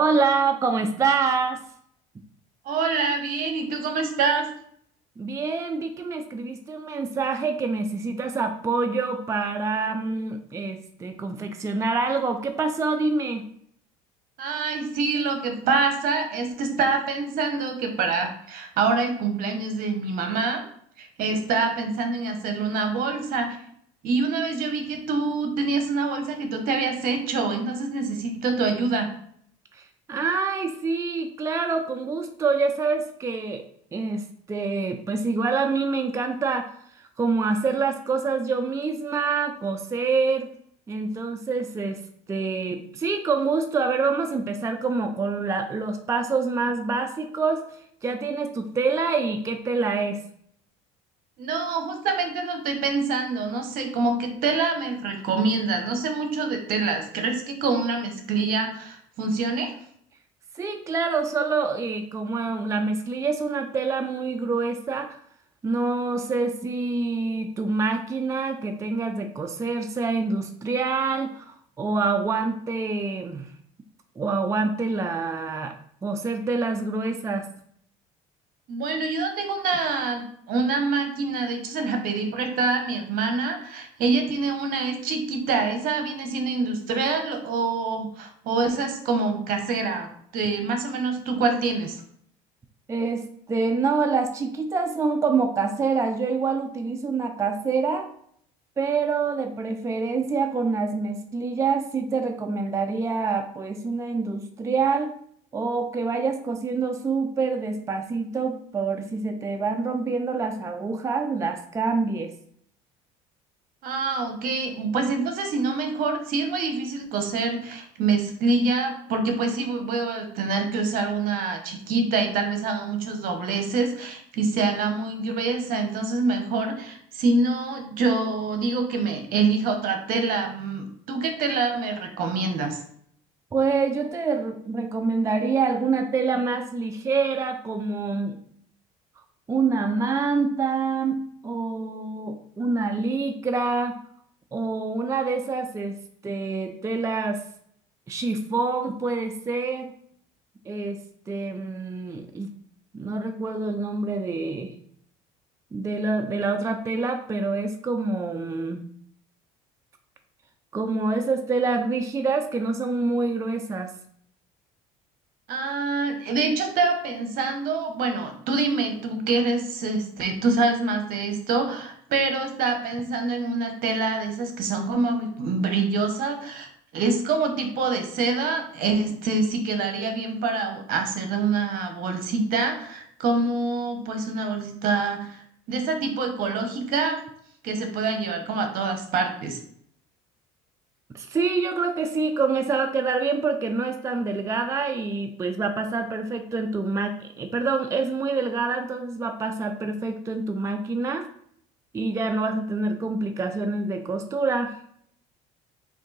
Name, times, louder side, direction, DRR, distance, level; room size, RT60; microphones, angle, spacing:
voice 1, 0.0-1.6 5.2-13.4 29.7-33.6 33.9-36.7 37.2-40.5 40.9-42.0 42.3-47.6 48.0-50.2 60.6-65.2 65.6-73.5 74.2-75.7 76.0-77.5 92.9-98.1 98.8-105.1 105.5-112.3 133.5-138.4 139.5-144.0 144.5-146.0 146.2-147.4 148.1-149.9 150.7-151.0 151.3-152.5 152.9-154.7 155.7-158.8 160.7-163.9 191.1-201.3 201.9-204.8, right 4 dB, 20° right, 6 dB, 0.4 m, -26 dB
voice 2, 2.6-4.5 14.4-20.6 21.0-23.6 24.0-29.1 51.4-59.7 78.7-90.1 90.3-92.0 113.8-132.8 165.5-187.2 187.6-189.6, right 4 dB, 60° right, 5 dB, 0.9 m, -26 dB
3.6 x 2.6 x 3.9 m, 0.65 s
supercardioid pair, 90°, 16 cm